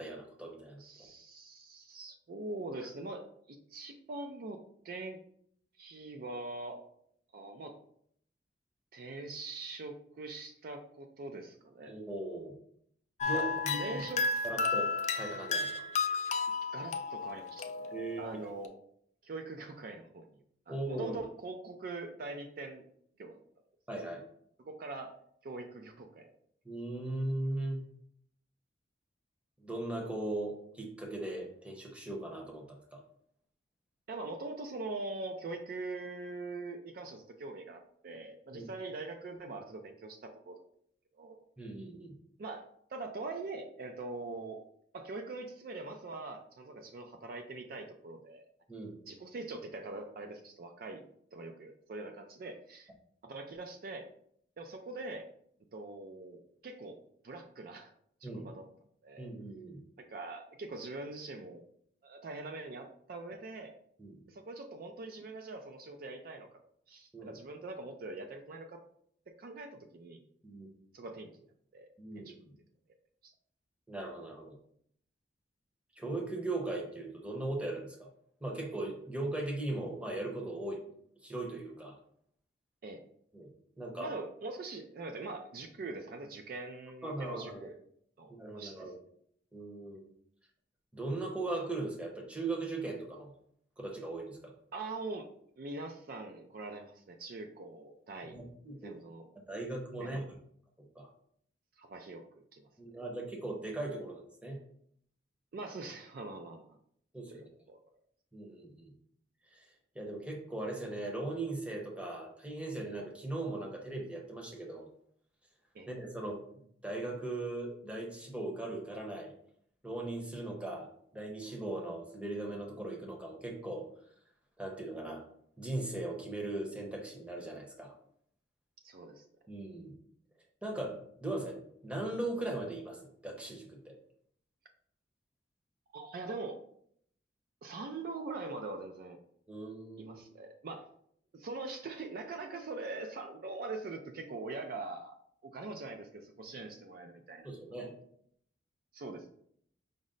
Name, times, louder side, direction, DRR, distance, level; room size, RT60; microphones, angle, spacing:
voice 1, 0.0-1.1 11.9-12.5 13.2-14.0 14.4-15.9 17.9-18.3 20.7-21.2 23.9-24.2 26.6-27.9 29.6-33.0 38.5-38.6 41.6-42.1 48.7-48.9 58.2-58.5 59.2-59.8 64.0-64.2 67.1-67.4 70.4-70.7 72.0-72.4 73.9-74.6 76.0-78.1 78.4-80.8 81.2-82.0 83.3-83.5 83.8-84.1 87.0-87.7 88.3-89.0 89.5-90.0 90.9-93.3 93.8-94.5 98.3-99.0 99.5-100.4 100.9-101.1 102.8-104.6 107.1-107.5 108.3-108.9 109.5-109.7 109.9-114.9 115.9-116.4 116.8-119.3 119.8-120.9 121.1-123.8 124.6-125.2 125.6-128.0 129.5-129.9 130.6-134.0 139.5-140.1 147.4-147.9, right 2 dB, 5° right, 0 dB, 0.7 m, -39 dB
voice 2, 0.8-5.2 5.8-6.8 7.3-7.7 8.9-11.9 13.3-13.5 13.7-14.2 16.7-18.7 19.2-20.4 20.7-22.8 23.2-23.4 24.6-25.1 25.4-26.3 34.1-40.6 41.1-41.4 42.4-42.6 42.9-44.6 44.9-48.4 49.1-51.0 51.3-52.9 53.2-54.1 54.6-55.3 55.7-57.9 58.2-58.7 59.0-59.3 60.0-61.6 62.0-63.7 64.3-66.5 66.9-68.8 69.4-70.2 70.9-71.3 71.7-71.9 72.1-72.4 73.2-73.3 82.8-83.0 84.0-87.8 88.2-88.8 94.7-95.3 95.6-98.4 98.8-99.2 100.0-100.3 101.8-102.7 105.5-106.7 107.3-107.8 115.7-115.9 128.8-129.3 135.9-136.6 137.6-139.2 140.0-140.9 141.3-145.1 145.4-147.5 148.9-149.3, right 3 dB, 50° right, 5 dB, 0.4 m, -43 dB
sound 1, 13.2-18.4, left 4 dB, 40° left, 0.3 m, -33 dB
5.2 x 2.0 x 3.8 m, 0.66 s
head